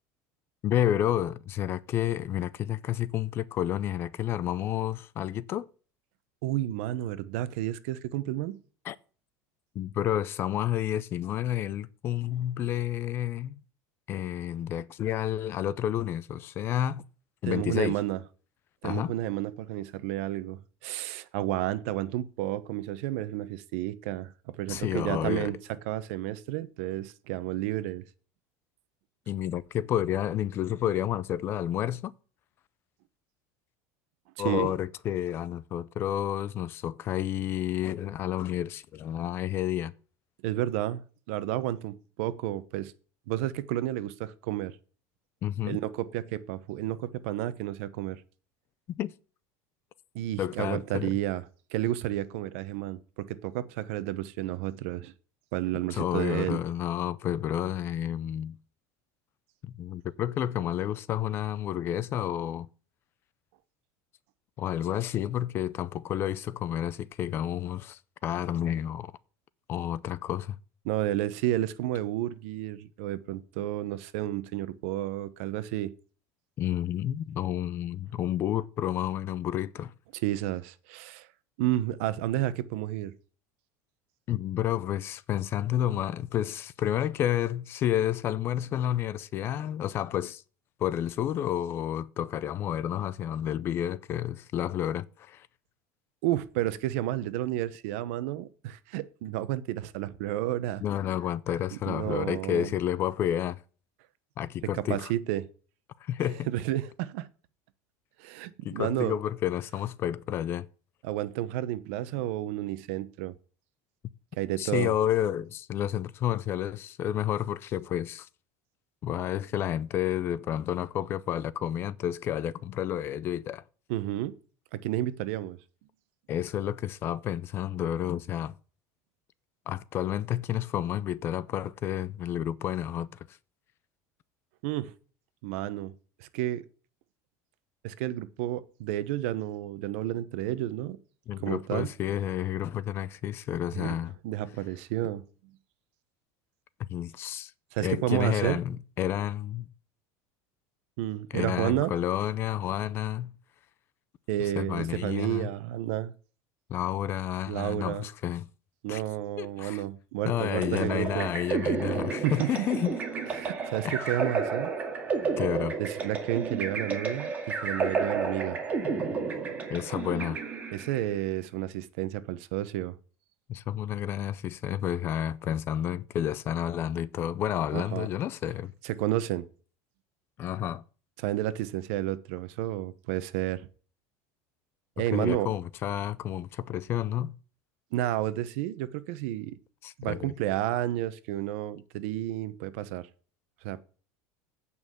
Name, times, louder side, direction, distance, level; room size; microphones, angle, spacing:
voice 1, 0.6-5.7 8.8-9.0 9.8-13.6 14.1-17.0 17.4-17.9 18.8-19.1 24.7-25.5 29.3-32.1 34.4-39.9 45.4-45.8 48.9-49.1 50.4-51.1 55.9-58.6 59.6-62.7 64.6-69.1 69.7-70.6 76.6-79.9 84.3-90.4 90.8-95.5 100.8-103.6 104.4-105.1 106.0-106.5 108.6-110.7 114.6-118.3 119.0-123.6 126.3-128.5 129.7-133.1 141.3-144.1 146.9-147.5 147.8-149.7 151.3-153.3 154.4-155.5 156.7-158.5 158.9-159.0 159.4-159.8 160.2-162.9 163.8-164.2 165.4-165.8 169.7-170.4 173.5-178.7 180.4-180.8 185.1-187.3 189.8-190.3, left 11 dB, 35° left, 0.5 m, -30 dB
voice 2, 6.4-8.6 17.5-18.2 18.8-25.6 25.8-28.0 34.4-34.7 40.4-41.0 41.3-42.9 43.3-44.7 45.6-48.2 50.1-51.4 51.7-55.1 55.5-56.6 70.8-75.9 80.1-81.3 81.6-83.1 96.2-100.8 101.9-102.7 104.9-105.5 106.5-107.3 108.2-109.2 111.0-113.3 114.3-114.9 123.9-124.3 124.7-125.6 134.6-134.9 135.4-135.9 136.2-136.6 137.8-141.0 141.4-141.9 143.7-144.0 144.2-145.2 147.7-148.6 151.0-151.9 154.3-156.1 157.5-158.1 158.8-161.3 162.2-162.7 163.3-164.7 165.8-168.6 170.7-173.0 177.7-178.1 178.8-179.5 181.2-183.6 185.0-185.5 187.9-189.6 190.0-193.1 193.6-193.8, right 14 dB, 70° right, 0.9 m, -31 dB
sound 1, 160.6-171.0, right 5 dB, 20° right, 2.2 m, -31 dB
8.9 x 5.6 x 7.9 m
cardioid pair, 165°, 7 cm